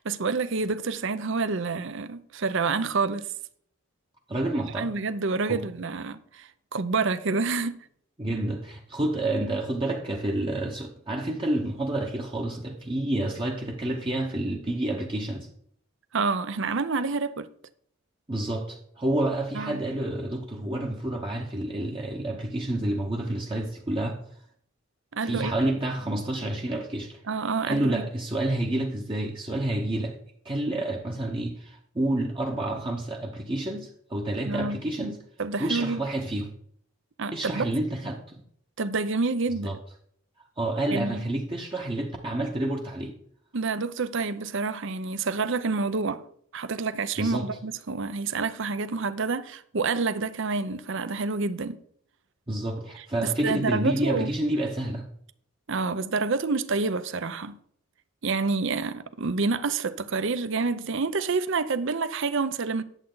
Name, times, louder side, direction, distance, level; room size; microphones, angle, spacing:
voice 1, 0.0-3.3 4.6-7.8 16.1-17.5 19.5-19.8 25.1-25.6 27.3-28.0 34.5-34.8 35.4-36.0 37.2-37.7 38.8-39.7 40.9-41.2 43.5-46.2 46.5-51.8 53.2-54.3 55.7-57.6 58.2-62.8, right 4 dB, 55° right, 0.6 m, -28 dB
voice 2, 4.3-4.9 5.5-5.6 8.2-15.5 18.3-24.2 25.2-27.2 27.7-30.2 30.4-35.2 35.6-36.5 37.3-38.4 39.6-39.8 40.6-43.1 47.2-47.5 52.5-55.1, right 1 dB, 25° right, 0.9 m, -29 dB
11.0 x 7.6 x 3.9 m
head